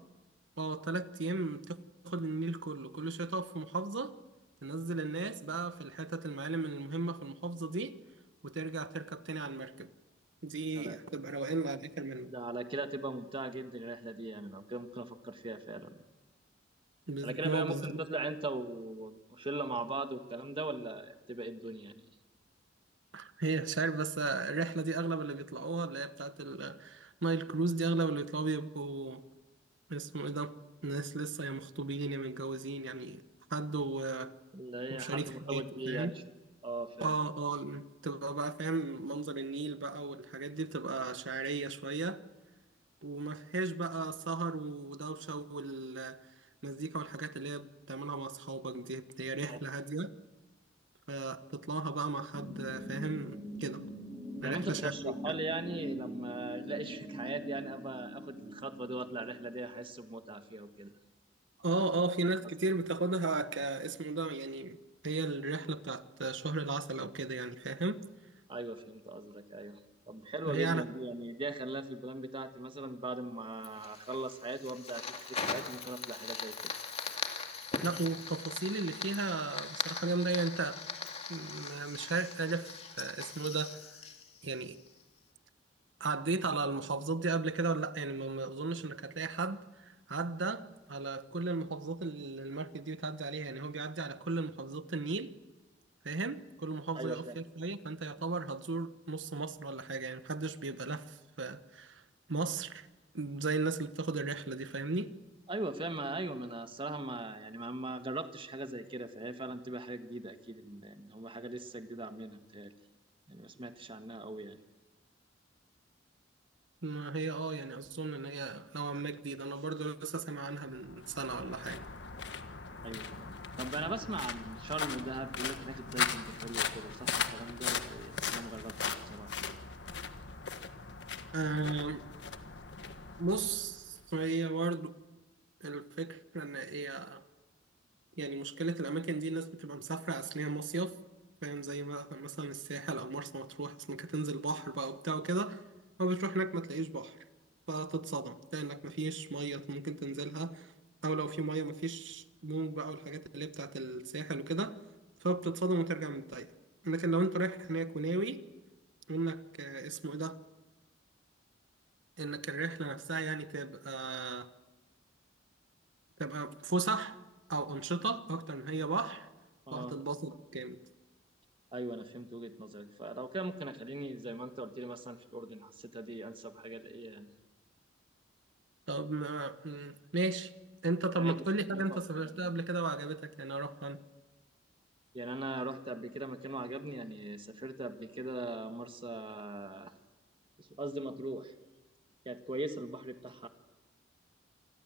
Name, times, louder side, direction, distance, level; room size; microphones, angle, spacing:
voice 1, 0.6-1.8 2.0-4.1 4.6-7.9 8.4-9.9 10.4-12.3 17.1-18.0 23.1-29.2 29.9-30.5 30.8-33.2 33.5-34.3 34.9-36.2 37.0-42.2 43.0-46.2 46.6-50.1 51.1-53.8 54.4-55.3 61.6-64.8 65.0-68.0 70.5-70.9 77.8-80.8 81.3-83.8 84.4-84.8 86.0-89.7 90.1-95.3 96.0-102.0 102.3-102.9 103.1-105.1 116.8-121.9 131.3-132.0 133.2-134.9 135.6-137.2 138.2-140.9 141.4-145.6 146.0-147.2 147.7-150.7 151.0-154.8 155.2-156.5 156.8-158.4 159.1-160.4 162.2-164.5 166.2-167.2 167.5-169.3 169.7-170.8 178.9-180.5 180.8-184.0, right 3 dB, 85° right, 1.3 m, -35 dB
voice 2, 12.3-15.9 17.2-21.9 34.5-36.2 36.6-37.1 49.4-49.6 54.4-60.9 68.5-69.8 70.1-76.7 96.9-97.3 105.5-112.7 113.3-114.6 122.8-123.3 123.6-129.3 169.7-169.9 171.7-177.3 181.2-181.3 181.7-182.0 185.1-189.9 190.6-191.5 192.2-193.5, right 2 dB, 30° right, 1.6 m, -40 dB
sound 1, 52.3-59.9, equal, 5° left, 2.9 m, -44 dB
Fire, 73.6-85.0, left 5 dB, 35° left, 2.3 m, -41 dB
sound 2, 120.7-134.1, left 6 dB, 65° left, 1.6 m, -39 dB
28.0 x 21.0 x 7.7 m
head